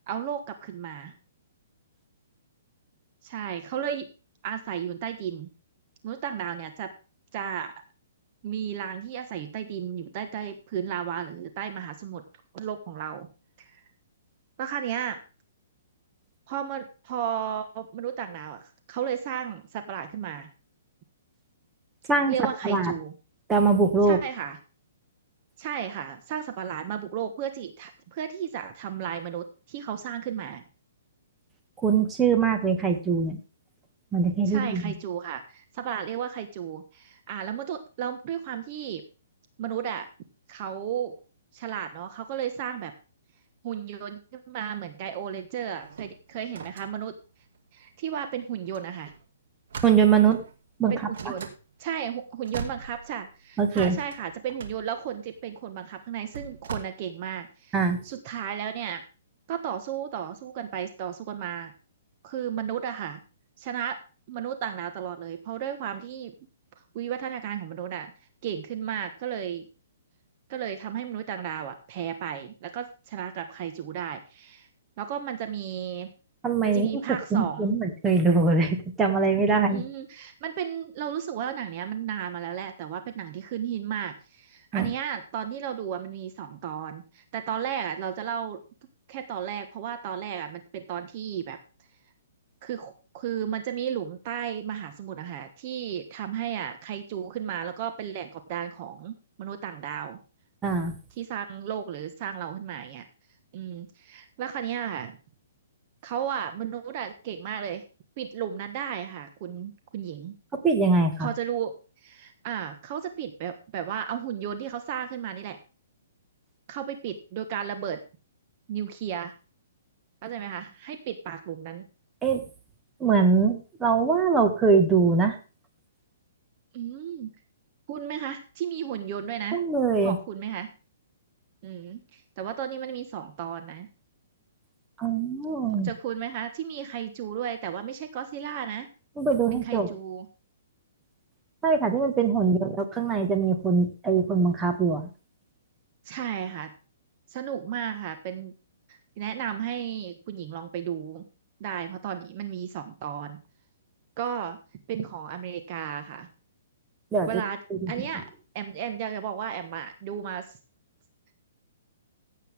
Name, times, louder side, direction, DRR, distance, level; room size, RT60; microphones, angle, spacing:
voice 1, 0.1-1.1 3.2-4.1 4.4-5.5 6.0-6.9 7.3-7.7 8.4-12.2 12.5-13.3 13.6-13.8 14.6-15.2 16.5-20.5 22.3-23.1 24.1-24.6 25.6-30.6 34.5-39.0 39.6-40.1 40.5-41.2 41.5-42.9 43.6-47.2 47.7-49.1 50.9-51.5 51.8-59.0 59.5-61.7 62.2-63.2 63.6-66.3 66.9-68.1 68.4-69.7 70.5-74.7 75.0-76.1 76.6-77.7 79.7-88.6 89.1-91.6 92.6-100.2 101.2-103.0 103.5-105.2 106.0-107.8 108.2-110.4 111.2-111.7 112.0-115.6 116.7-118.0 118.7-119.3 120.2-121.8 126.7-127.3 127.9-129.6 130.0-130.7 131.6-133.9 135.8-138.9 139.5-140.3 142.4-142.7 146.0-146.7 147.3-148.5 148.9-151.2 151.6-153.4 154.2-154.6 154.9-156.3 157.3-157.6 157.9-158.2 158.5-160.5, right 9 dB, 35° right, 8 dB, 1.4 m, -34 dB
voice 2, 23.5-24.2 31.8-33.4 34.1-34.9 49.8-50.4 50.8-50.9 51.2-51.3 53.6-54.0 57.7-58.0 76.4-77.0 77.3-79.8 84.7-84.9 100.6-101.0 110.6-111.3 122.2-122.4 123.0-125.4 129.5-130.2 135.0-135.9 139.2-139.9 141.6-145.1 157.1-157.3 157.7-157.9, right 5 dB, 10° right, 5 dB, 1.7 m, -22 dB
sound 1, 45.8-48.2 48.7-48.8 49.1-49.2 49.7-50.5 51.1-51.6 52.1-52.2 52.4-53.4 53.7-56.8, right 5 dB, 65° right, 2.4 m, -39 dB
15.5 x 8.3 x 3.6 m, 0.33 s
hypercardioid pair, 160°, 0 cm